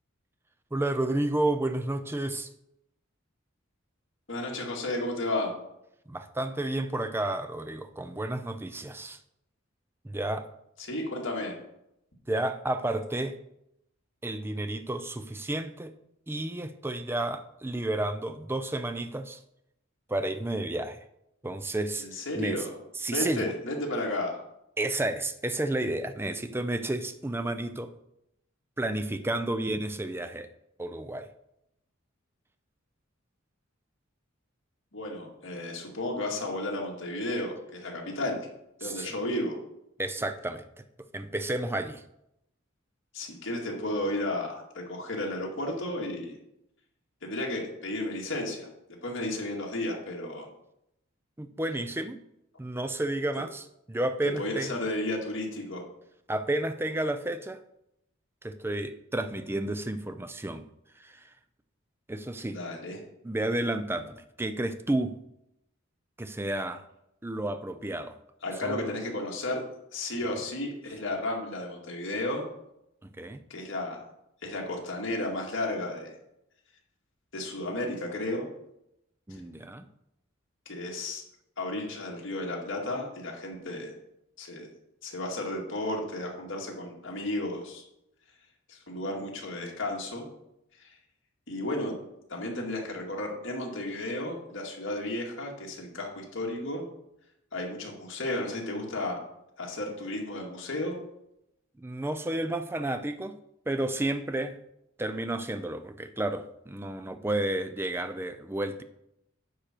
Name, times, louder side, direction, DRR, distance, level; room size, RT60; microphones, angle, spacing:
voice 1, 0.7-2.5 6.1-9.2 10.0-10.5 12.3-13.4 14.2-15.9 16.3-19.4 20.1-21.0 21.4-22.1 22.3-22.6 23.0-23.5 24.8-27.9 28.8-30.5 30.8-31.3 38.8-39.1 40.0-40.6 41.1-42.0 51.4-52.2 52.6-54.7 56.3-57.6 58.4-60.6 61.0-61.3 62.1-62.6 63.2-65.1 66.2-66.8 67.2-68.1 68.6-68.9 73.0-73.4 79.3-79.8 101.8-103.4 103.7-104.6 105.0-108.8, right 1 dB, 10° right, 10 dB, 0.5 m, -31 dB
voice 2, 4.3-5.5 10.8-11.5 22.0-22.7 23.1-24.4 34.9-38.5 38.8-39.6 43.1-46.4 47.2-48.7 49.0-50.5 54.4-55.8 62.4-63.0 68.4-69.6 69.9-72.4 73.5-74.0 74.4-76.2 77.3-78.4 79.3-79.4 80.7-81.2 81.6-83.9 84.4-84.7 85.0-87.8 88.7-90.2 90.8-91.0 91.5-91.9 92.3-96.8 97.5-99.2 99.6-101.0, left 1 dB, 60° left, -1 dB, 2.1 m, -33 dB
9.9 x 6.3 x 4.4 m, 0.82 s
head